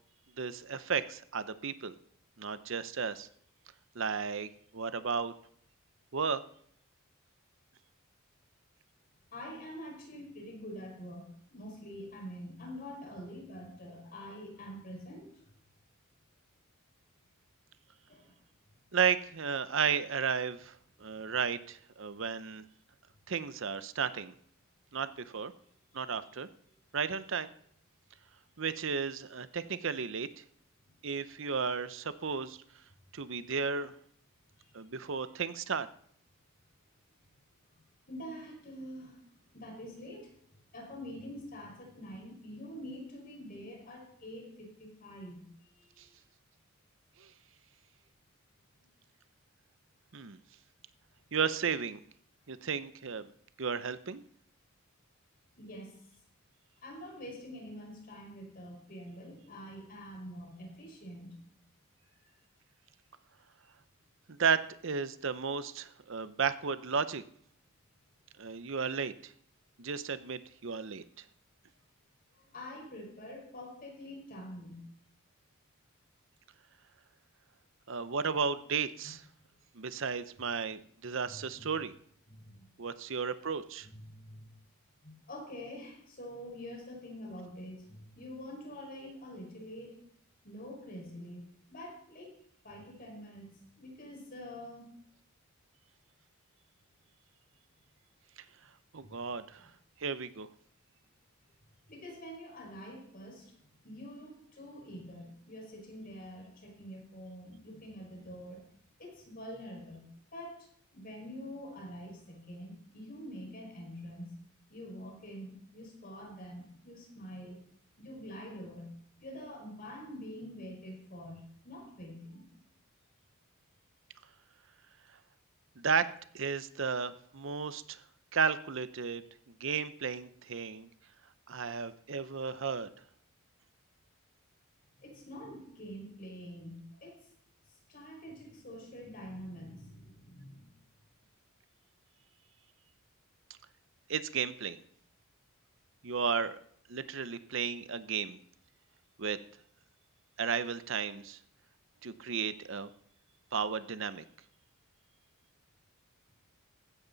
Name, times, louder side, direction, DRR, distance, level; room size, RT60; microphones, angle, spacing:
voice 1, 0.4-1.9 2.4-3.3 3.9-5.3 6.1-6.4 18.9-22.6 23.3-24.3 24.9-25.5 25.9-26.5 26.9-27.5 28.6-30.4 31.0-32.6 33.1-33.9 34.7-35.9 46.0-46.1 47.2-47.3 50.1-50.4 51.3-52.0 52.5-53.3 53.6-54.2 64.3-67.2 68.4-69.3 69.8-71.0 77.9-79.2 79.7-81.9 82.8-83.9 98.9-99.7 100.0-100.5 125.8-126.1 126.3-128.0 128.3-129.2 129.6-130.9 131.5-132.9 144.1-144.8 146.0-146.6 146.9-148.4 149.2-149.4 150.4-151.4 152.0-152.9 153.5-154.2, right 6 dB, 60° right, 13 dB, 0.7 m, -33 dB
voice 2, 9.3-15.4 18.1-18.4 21.0-21.3 25.9-26.3 34.6-34.7 38.1-39.2 39.5-45.5 45.7-46.1 55.6-55.9 56.8-61.3 72.3-74.8 79.0-79.1 81.2-81.7 82.3-82.6 83.8-84.5 85.0-90.0 90.4-92.3 92.6-94.9 99.0-99.2 101.9-103.5 103.8-108.6 109.0-110.1 110.3-110.7 110.9-114.3 114.7-117.6 118.0-118.9 119.2-122.5 135.0-137.2 137.9-140.7, equal, 45° left, 0 dB, 5.4 m, -46 dB
16.0 x 13.0 x 4.0 m, 0.65 s
head